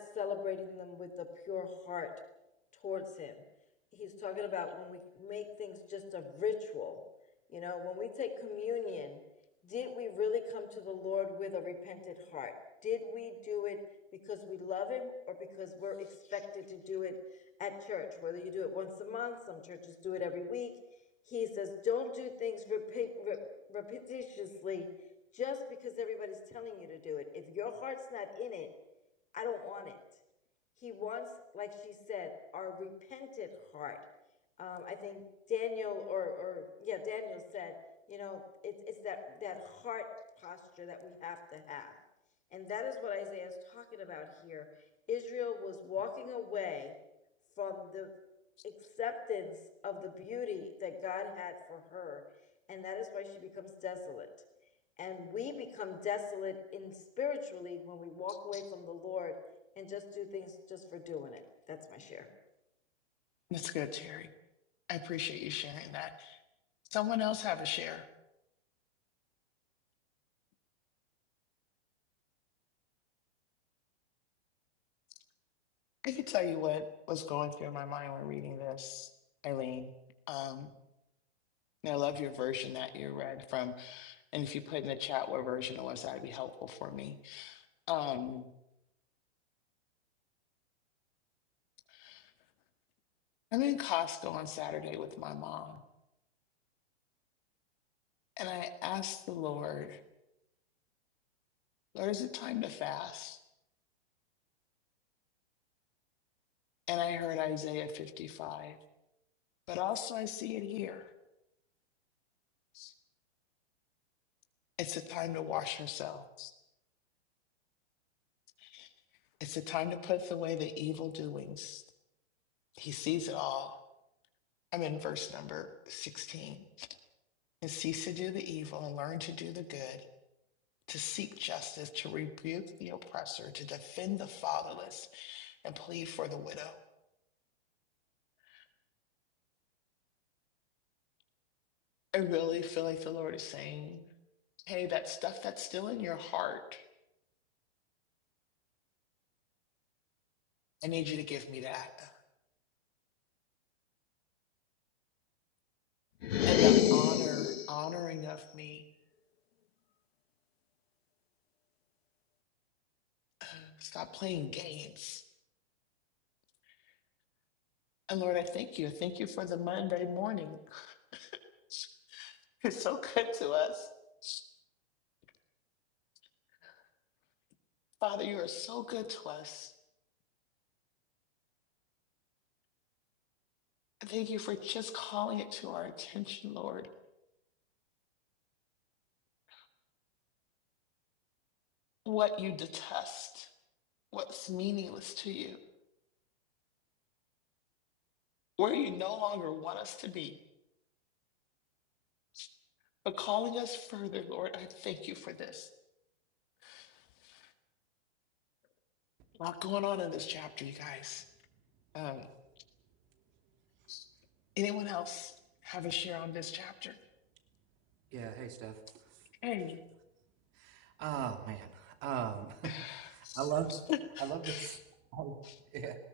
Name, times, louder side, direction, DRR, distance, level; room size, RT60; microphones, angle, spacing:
voice 1, 0.0-2.1 2.7-3.4 3.9-7.0 7.5-9.2 9.6-12.5 12.8-13.8 14.2-20.7 21.3-23.4 23.7-24.9 25.3-28.7 29.3-30.0 30.8-31.3 31.5-34.0 34.6-35.2 35.5-37.7 38.1-40.1 40.4-41.9 42.5-44.7 45.1-46.9 47.6-48.1 48.6-49.6 49.8-52.2 52.7-54.3 55.0-59.3 59.8-61.4 61.7-62.3, left 7 dB, 20° left, 6 dB, 3.9 m, -39 dB
voice 2, 63.5-64.3 64.9-66.4 66.9-68.1 76.0-79.1 79.4-79.9 80.3-80.7 81.8-88.4 91.9-92.2 93.5-95.8 98.4-100.0 101.9-103.4 106.9-108.8 109.7-111.1 112.7-112.9 114.8-116.5 118.6-118.9 119.4-121.8 122.7-123.8 124.7-126.9 127.6-130.1 130.9-136.8 138.5-138.6 142.1-144.1 144.7-146.8 150.8-152.2 156.5-158.8 163.4-165.2 168.1-171.4 171.7-173.9 174.2-174.4 176.6-176.8 178.0-179.7 184.0-186.9 189.5-189.6 192.1-193.5 194.1-195.6 198.6-200.3 202.3-202.5 203.1-205.7 206.6-206.9 207.2-207.5 209.4-211.3 211.9-212.3 213.9-214.1 214.6-215.3 215.6-217.0 219.4-219.8 222.6-224.8 225.5-225.6, left 11 dB, 45° left, 9 dB, 1.9 m, -37 dB
sound 1, 156.2-157.9, left 11 dB, 65° left, 1.0 m, -26 dB
voice 3, 218.1-218.8 220.6-222.7 223.1-223.8 224.2-224.8 225.1-225.4 225.7-225.9, right 9 dB, 35° right, 8 dB, 3.0 m, -38 dB
20.0 x 18.0 x 8.9 m, 0.87 s
hypercardioid pair, 115°, 33 cm